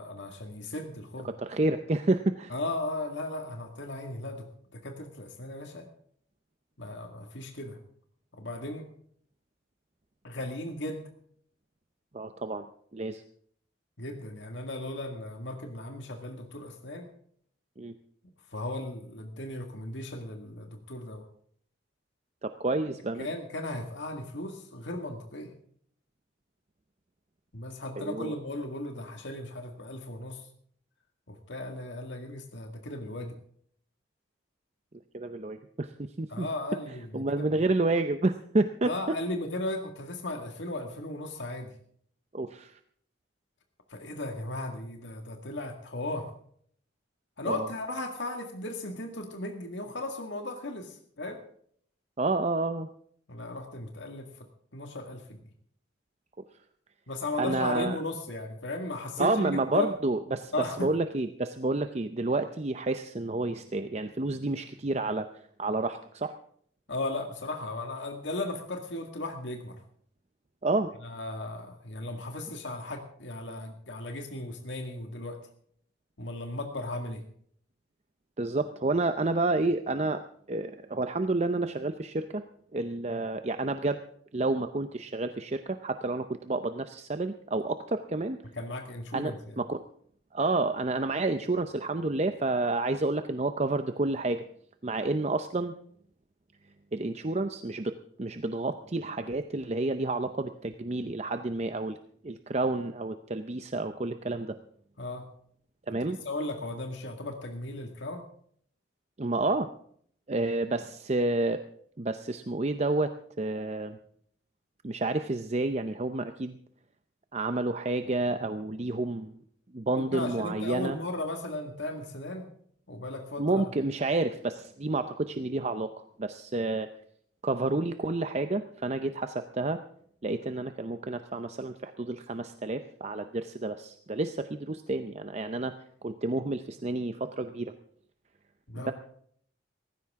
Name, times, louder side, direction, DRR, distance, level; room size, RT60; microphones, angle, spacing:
voice 1, 0.0-1.3 2.5-5.9 6.8-7.8 8.3-8.9 10.2-11.0 14.0-17.1 18.5-21.2 23.2-25.5 27.5-30.5 31.3-33.4 36.3-37.5 38.8-41.7 43.9-46.3 47.4-51.4 53.3-54.5 54.7-55.4 57.1-59.9 60.5-60.9 66.9-69.8 71.0-75.4 76.2-77.2 83.1-83.2 88.6-89.5 105.0-105.3 106.1-108.2 119.9-122.5 122.9-123.6 138.7-138.9, left 2 dB, 70° left, 4 dB, 1.9 m, -36 dB
voice 2, 1.2-2.5 12.1-12.7 12.9-13.2 17.8-17.9 22.4-23.3 28.0-28.3 35.1-36.5 37.1-38.9 42.3-42.8 47.5-47.7 52.2-52.9 57.4-58.0 59.2-66.3 70.6-70.9 78.4-80.2 80.5-82.4 82.7-84.0 84.3-88.4 89.1-89.8 90.3-94.4 94.8-95.7 96.9-102.0 102.2-104.6 105.9-106.2 109.2-109.7 110.3-111.6 112.0-114.0 114.8-116.6 117.3-119.3 119.7-121.0 123.4-126.9 127.4-129.8 130.2-135.7 136.0-137.7 138.7-138.9, right 2 dB, 35° right, 9 dB, 0.6 m, -30 dB
17.5 x 15.5 x 3.6 m, 0.62 s
head